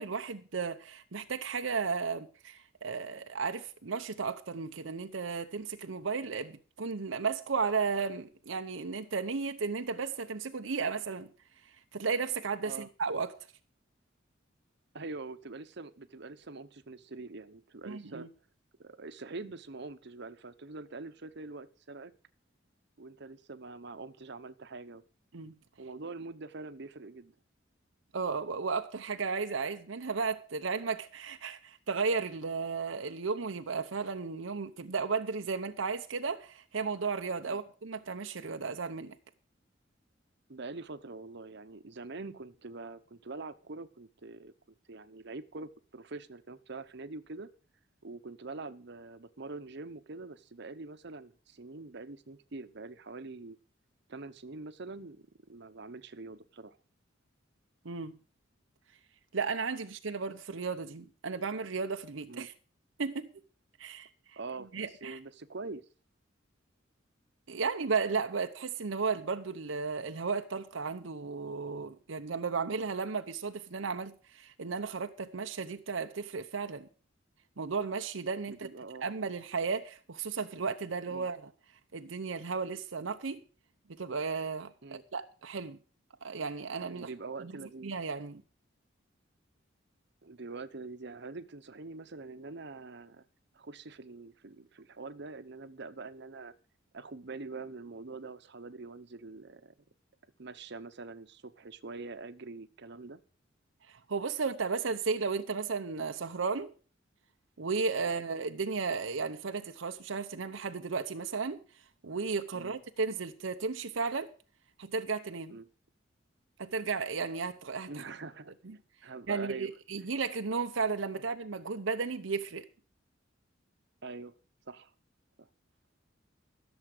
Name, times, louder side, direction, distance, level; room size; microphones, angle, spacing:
voice 1, 0.0-11.3 11.9-13.4 17.9-18.3 25.3-25.5 28.1-39.2 57.8-58.2 59.3-62.5 63.0-63.3 63.8-64.1 64.7-65.2 67.5-76.9 77.6-78.7 79.0-81.5 81.9-83.4 83.9-85.8 86.2-87.1 87.4-87.5 87.8-88.4 103.9-106.7 107.6-111.6 112.0-114.3 114.8-115.6 116.6-117.9 118.7-118.8 119.3-122.7, right 5 dB, 85° right, 0.8 m, -34 dB
voice 2, 14.9-18.3 18.8-22.1 23.0-25.0 25.8-27.3 37.4-37.6 40.5-44.5 44.9-47.5 48.0-53.6 54.1-56.8 62.3-62.5 64.4-65.9 78.5-79.0 81.1-81.3 84.8-85.0 86.9-87.9 90.2-93.2 93.5-96.5 96.9-99.7 100.4-103.2 107.9-108.1 112.5-112.8 115.5-115.6 117.9-119.7 120.0-120.1 124.0-124.4 124.7-124.9 125.4-125.5, right 3 dB, 60° right, 1.0 m, -44 dB
14.5 x 7.2 x 6.6 m
head